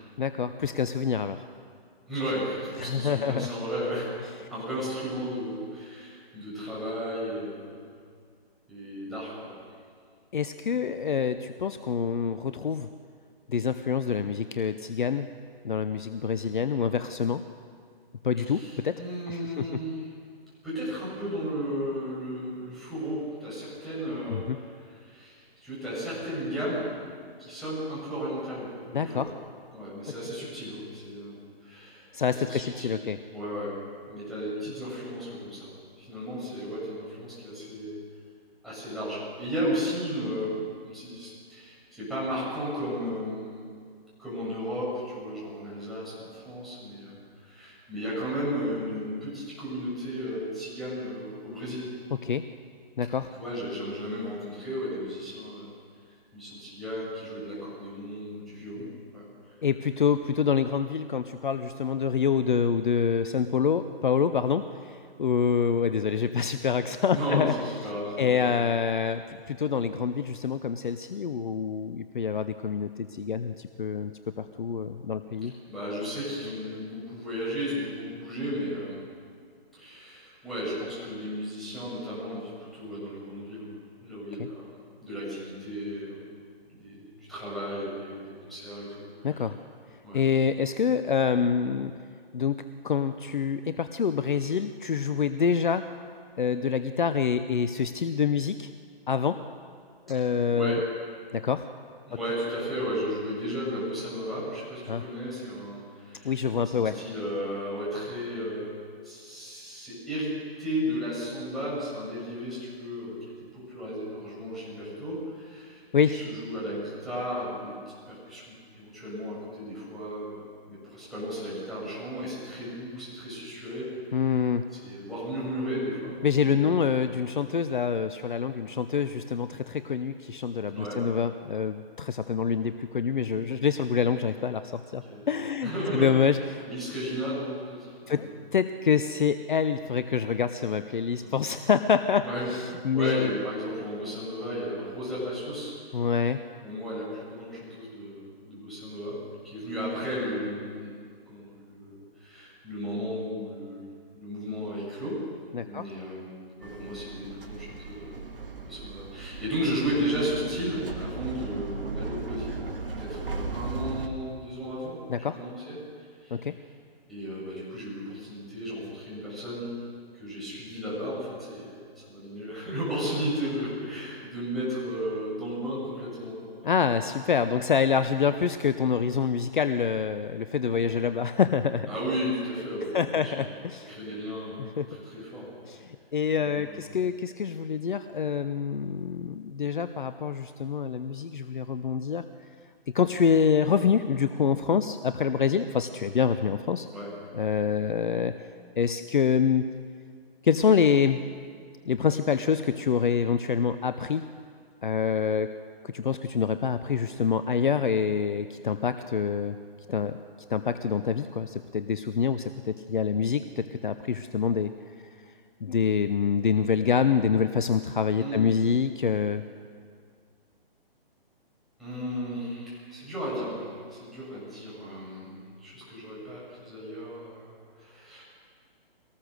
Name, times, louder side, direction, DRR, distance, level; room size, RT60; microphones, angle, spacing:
voice 1, 0.2-1.4 2.8-3.5 4.4-4.5 10.3-12.9 13.5-15.3 15.6-17.4 18.2-18.9 19.3-19.7 24.3-24.6 28.9-29.3 32.1-33.2 52.2-52.4 53.0-53.3 59.6-67.5 68.2-75.5 84.4-84.5 89.2-89.6 90.1-91.9 92.3-92.6 92.8-95.8 96.4-98.7 99.1-99.4 100.1-100.8 101.3-101.7 104.9-105.0 106.2-107.0 115.9-116.2 124.1-124.6 126.2-136.7 138.1-138.3 138.5-142.2 142.5-143.3 145.9-146.4 155.5-155.8 165.1-165.4 166.3-166.5 176.6-181.9 182.9-183.9 184.6-184.9 185.7-192.2 192.9-196.9 197.3-198.3 198.8-199.6 200.4-201.2 201.8-204.3 204.8-205.5 205.9-209.6 209.9-210.1 210.5-214.7 215.6-219.4, left 7 dB, 55° left, 11 dB, 0.7 m, -26 dB
voice 2, 2.1-4.1 4.5-7.9 8.7-9.5 18.5-20.1 20.6-26.9 27.4-29.3 29.7-32.0 32.4-33.0 33.3-33.8 34.1-35.7 36.0-37.9 38.6-40.6 40.8-43.7 44.2-51.9 53.1-55.7 56.3-58.9 59.1-59.2 67.1-68.5 75.7-79.0 79.8-83.7 84.0-86.2 86.6-89.5 90.0-90.2 100.1-100.2 100.5-100.9 102.1-108.8 109.0-113.2 113.5-117.8 118.1-124.2 124.8-126.9 130.7-131.1 135.0-135.2 135.6-136.1 136.6-138.3 141.2-141.4 142.2-142.5 142.9-145.9 146.6-150.9 151.3-153.8 154.1-155.2 155.6-158.1 158.6-162.7 163.0-165.8 166.2-166.5 167.1-169.7 170.1-176.5 181.9-183.5 183.8-185.5 186.4-186.8 196.9-197.1 218.2-218.6 221.8-228.2, equal, ahead, -9 dB, 7.0 m, -34 dB
sound 1, 156.6-164.1, right 3 dB, 60° right, 2.1 m, -36 dB
24.0 x 18.5 x 6.6 m, 2.1 s
figure-of-eight pair, 140°, 30 cm